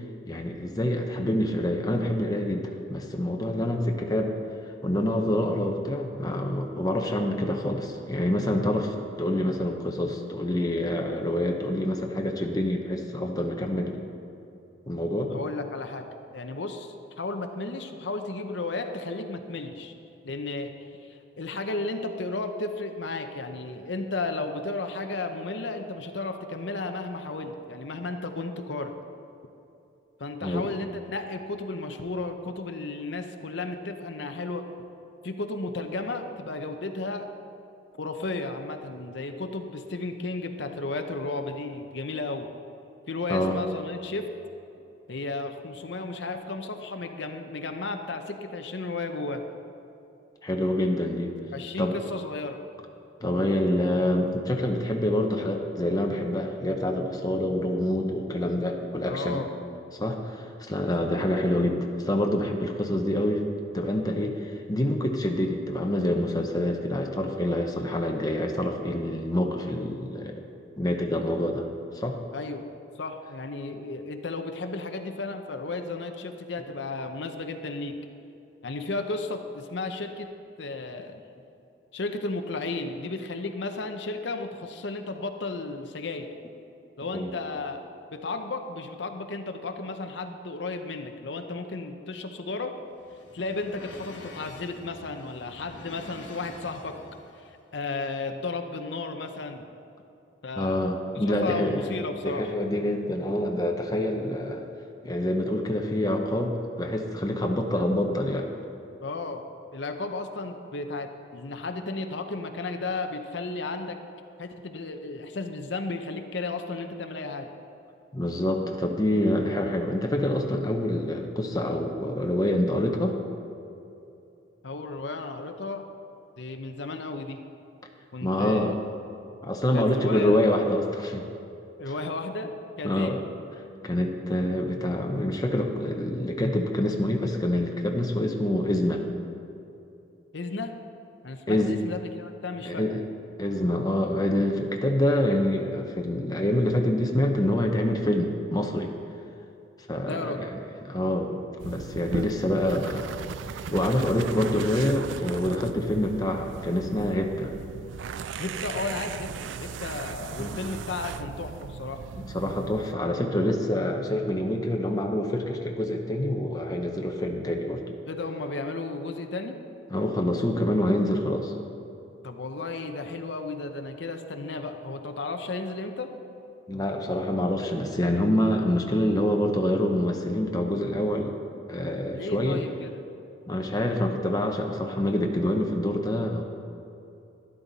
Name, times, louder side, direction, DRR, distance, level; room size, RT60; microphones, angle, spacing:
voice 1, 0.2-4.4 4.8-14.0 14.9-15.3 30.4-30.7 43.3-43.6 50.4-51.3 51.8-51.9 53.2-59.5 60.0-63.4 63.7-70.4 70.8-71.7 71.9-72.2 87.1-87.3 100.6-101.9 102.2-104.7 105.0-108.5 118.1-123.2 128.2-128.7 129.4-131.3 132.8-133.2 133.8-139.0 141.5-141.8 142.6-143.0 143.4-148.9 149.9-150.5 150.8-151.4 151.6-153.2 153.7-157.5 160.4-160.6 162.2-167.8 169.9-171.5 176.7-181.3 181.7-182.6 183.5-186.4, left 1 dB, 20° left, 2 dB, 0.8 m, -26 dB
voice 2, 15.3-19.9 20.2-20.7 21.0-28.9 30.2-34.7 35.2-37.3 38.0-42.5 43.1-44.3 45.1-49.4 51.5-52.6 59.1-59.5 72.3-72.7 73.0-77.9 78.6-80.3 80.6-81.2 81.9-86.3 87.0-87.8 88.1-92.7 93.3-96.9 97.7-99.6 100.4-100.8 101.3-102.5 109.0-109.5 109.7-114.0 114.4-117.5 124.6-125.9 126.4-127.4 128.1-128.8 129.7-130.4 131.8-133.2 140.3-140.7 141.2-142.8 150.1-150.4 158.4-162.0 168.1-169.6 172.2-176.1 182.1-183.0, left 3 dB, 65° left, 6 dB, 0.7 m, -34 dB
sound 1, 92.7-97.5, left 2 dB, 85° left, 1.4 m, -47 dB
sound 2, 151.6-162.9, right 6 dB, 75° right, 0.4 m, -37 dB
12.0 x 11.5 x 4.1 m, 2.8 s
head